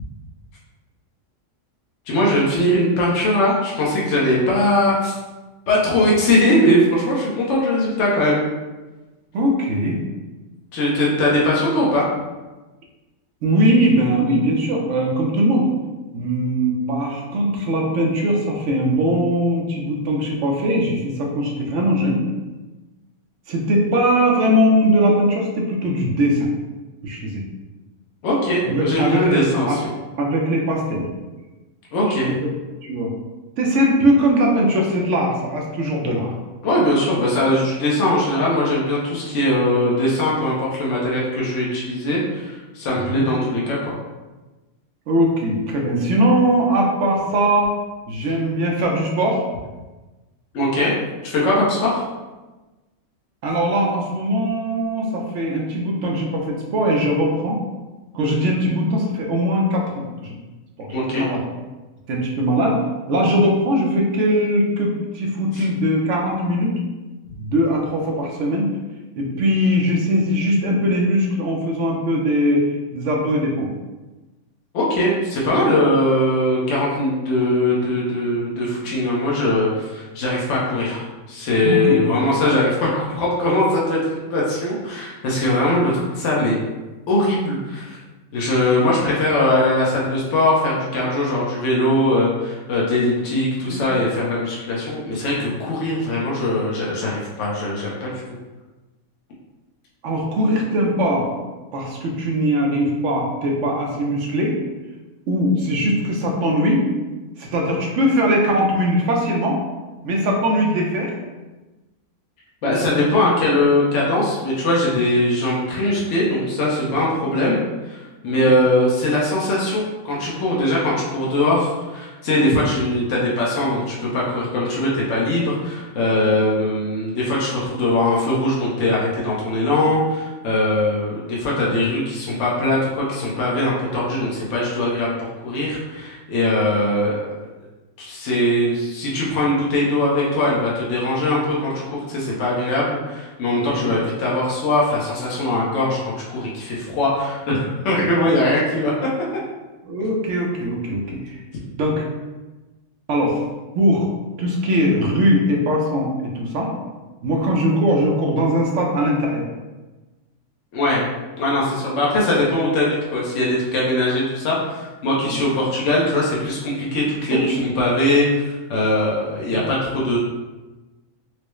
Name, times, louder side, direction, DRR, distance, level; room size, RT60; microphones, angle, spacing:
voice 1, 2.1-5.1 5.7-8.4 10.7-12.0 28.2-29.9 31.9-32.3 36.6-43.9 50.5-50.9 51.2-52.0 60.9-61.3 65.5-65.7 74.7-86.6 87.1-88.0 88.3-98.2 112.6-137.2 138.0-146.0 146.3-148.9 160.7-161.0 161.3-170.2, left 1 dB, 60° left, -5 dB, 1.1 m, -20 dB
voice 2, 9.3-10.0 13.4-15.7 16.1-22.2 23.5-26.5 27.0-27.4 28.7-29.8 30.2-31.1 32.0-32.2 32.8-33.1 33.6-36.3 42.9-43.3 45.1-47.7 48.1-49.4 53.4-57.6 58.1-60.3 60.8-61.4 62.1-66.7 67.4-68.7 69.1-73.7 81.6-82.0 93.7-93.8 100.0-101.3 101.7-104.6 105.3-106.8 107.4-109.6 110.0-111.1 112.6-113.1 118.2-118.5 143.5-143.9 149.8-151.4 151.8-152.0 153.1-153.4 153.7-154.1 154.4-156.7 157.2-159.4 165.2-165.4 167.3-167.7 169.4-169.6, equal, 65° right, 0 dB, 0.9 m, -20 dB
4.5 x 2.0 x 3.1 m, 1.1 s
omnidirectional pair, 1.5 m